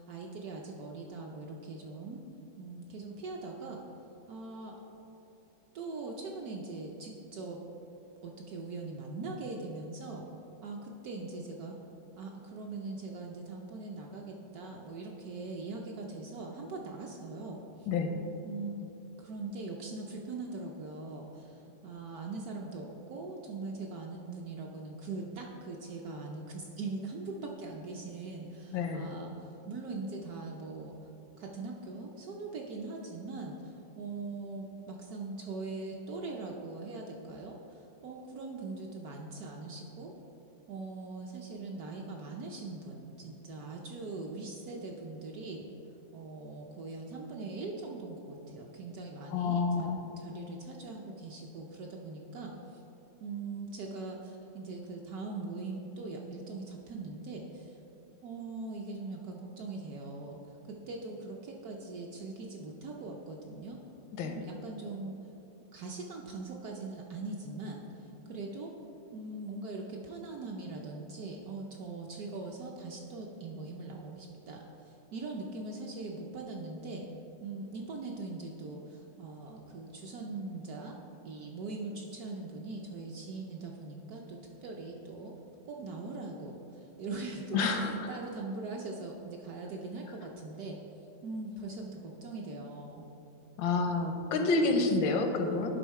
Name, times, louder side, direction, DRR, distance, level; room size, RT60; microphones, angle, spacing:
voice 1, 0.0-2.2 2.6-3.8 4.3-4.8 5.7-7.6 8.2-10.2 10.6-11.8 12.2-17.9 18.4-18.7 19.2-31.0 31.4-40.1 40.7-45.7 46.1-49.9 50.2-52.8 53.2-57.8 58.2-60.5 60.9-63.8 64.2-65.2 65.7-68.7 69.1-77.0 77.4-80.9 81.2-85.3 85.6-90.8 91.2-93.1, right 3 dB, 70° right, 0 dB, 0.9 m, -41 dB
voice 2, 28.7-29.1 49.3-50.0 64.1-64.3 87.5-88.1 93.6-95.8, left 3 dB, 80° left, 5 dB, 1.4 m, -29 dB
10.5 x 3.5 x 4.6 m, 2.9 s
omnidirectional pair, 2.1 m